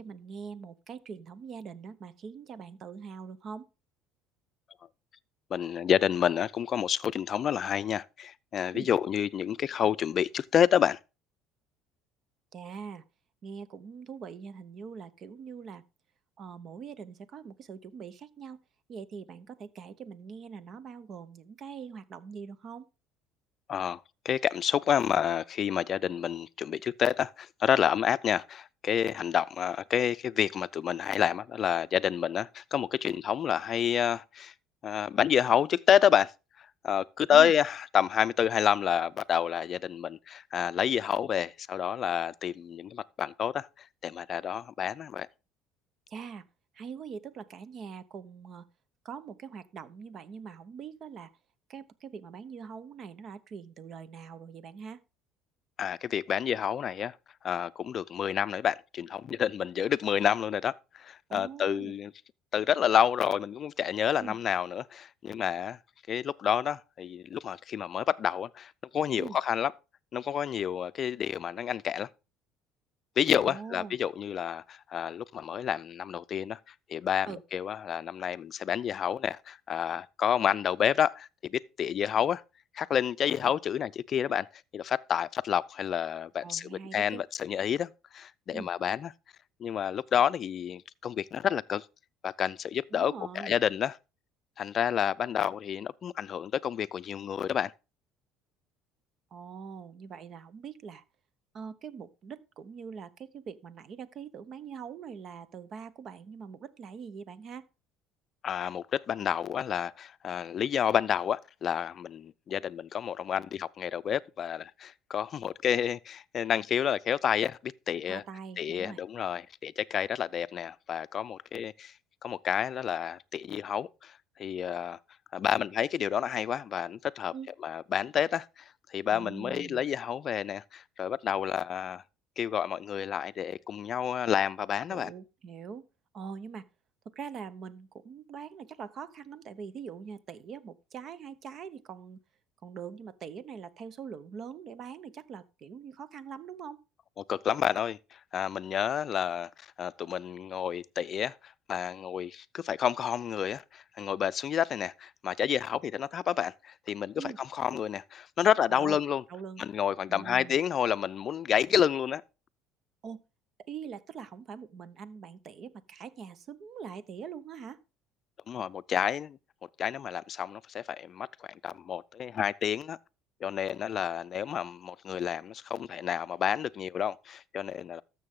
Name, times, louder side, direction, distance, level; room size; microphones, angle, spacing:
voice 1, 0.0-3.7 8.7-8.9 12.5-13.0 13.4-15.8 16.4-18.6 18.9-22.9 37.3-37.5 46.1-46.4 46.7-48.7 49.0-51.3 51.7-55.0 61.3-61.9 64.2-64.4 69.2-69.4 73.4-74.0 77.3-77.4 86.4-87.2 88.5-88.7 92.9-93.6 99.3-101.0 101.5-107.7 118.1-119.0 127.3-127.5 129.1-129.8 134.9-135.9 136.1-136.7 137.0-142.2 142.6-146.8 157.2-157.4 158.7-159.0 159.3-159.6 160.1-160.6 163.0-163.2 163.6-167.8, right 6 dB, 45° right, 0.8 m, -43 dB
voice 2, 5.5-11.0 23.7-34.5 34.8-36.3 36.8-43.7 44.0-45.3 55.8-57.2 57.4-62.1 62.5-65.8 66.1-69.7 70.1-72.1 73.2-82.4 82.7-84.5 84.7-89.1 89.6-91.9 92.2-93.9 94.6-97.7 108.4-118.2 118.6-121.9 122.2-124.1 124.4-125.0 125.3-127.3 127.6-128.6 128.9-132.0 132.4-135.1 147.2-149.5 149.8-159.2 159.6-162.2 168.5-169.4 169.8-173.0 173.4-178.0, left 9 dB, 45° left, 0.4 m, -29 dB
13.0 x 7.0 x 3.7 m
cardioid pair, 110°, 0 cm